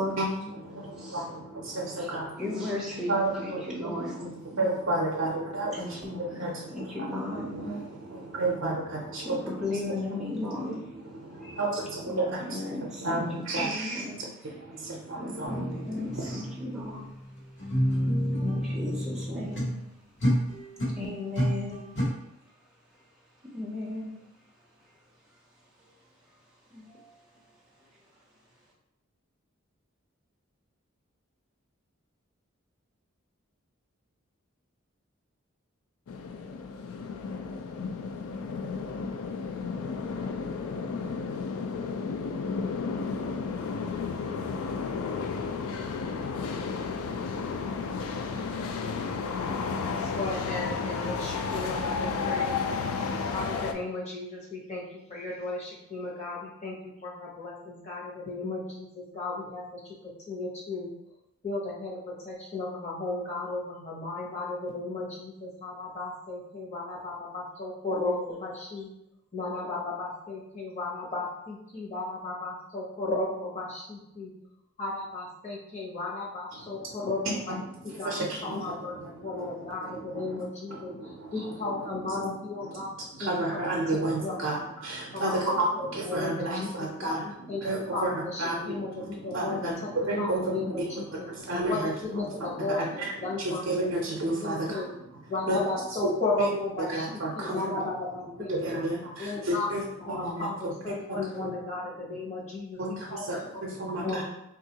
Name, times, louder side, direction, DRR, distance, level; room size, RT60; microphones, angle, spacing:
voice 1, 0.0-16.5 76.5-80.4 80.7-96.1 96.4-96.5 96.8-97.9 98.2-101.5 102.8-104.2, right 2 dB, 60° right, -2 dB, 0.5 m, -33 dB
voice 2, 2.3-4.3 5.7-6.1 6.7-7.5 9.2-10.7 11.3-11.6 12.1-13.2 13.6-14.2 15.2-17.0 18.4-19.8 21.0-21.8 23.4-24.1 26.7-27.1, left 2 dB, 5° right, -5 dB, 0.5 m, -35 dB
sound 1, 15.4-19.8 20.2-21.0 21.3-22.1, equal, 60° left, 1.0 m, -29 dB
Interior Estação de Metro Roma-Areeiro, 36.1-53.7, left 5 dB, 90° left, 0.3 m, -32 dB
voice 3, 49.9-52.6 53.0-54.8 55.1-56.7 57.0-59.6 60.3-60.9 61.4-68.9 69.3-74.3 74.8-77.3 78.0-78.1 78.4-78.9 79.2-80.9 81.3-82.9 83.2-83.3 84.2-84.5 85.1-86.7 87.0-87.6 87.9-88.1 88.3-89.9 90.2-91.2 91.7-92.8 93.2-93.6 94.4-94.9 95.3-97.0 97.4-98.8 99.2-99.7 100.0-103.4 104.0-104.2, left 2 dB, 35° left, -6 dB, 0.9 m, -34 dB
3.6 x 2.4 x 2.8 m, 0.84 s
head